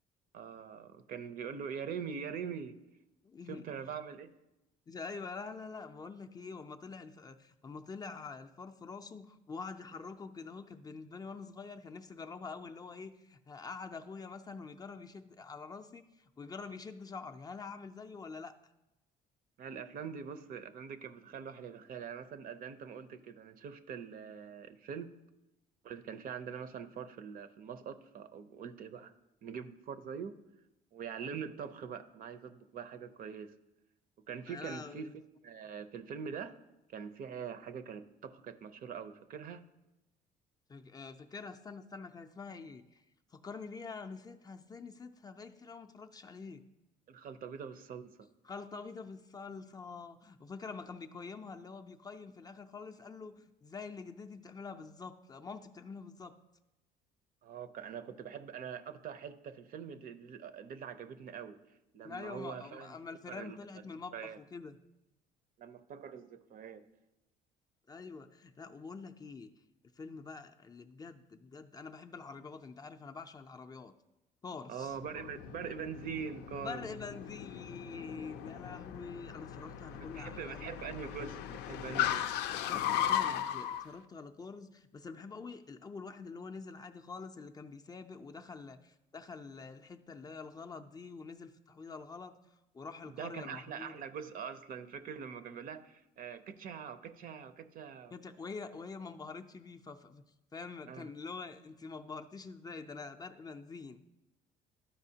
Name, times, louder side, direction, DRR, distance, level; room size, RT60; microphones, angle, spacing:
voice 1, 0.3-2.8 3.5-4.3 19.6-25.1 25.8-29.1 29.4-30.3 30.9-33.5 34.3-36.6 36.9-39.6 47.1-48.3 57.4-61.6 61.9-63.0 63.3-63.6 64.1-64.4 65.6-66.9 74.7-76.9 80.0-82.3 93.1-98.1 100.9-101.1, right 7 dB, 60° right, 11 dB, 0.6 m, -43 dB
voice 2, 3.2-3.7 4.9-18.6 34.5-35.1 40.7-43.0 43.3-46.7 48.4-56.4 62.0-64.8 67.9-69.5 70.0-73.9 74.4-75.0 76.6-80.7 82.6-92.4 92.7-94.0 98.1-100.2 100.5-104.0, left 4 dB, 25° left, 6 dB, 0.4 m, -46 dB
Car, 74.9-83.9, left 10 dB, 85° left, 0.4 m, -37 dB
12.5 x 4.9 x 2.8 m, 0.94 s
cardioid pair, 110°, 17 cm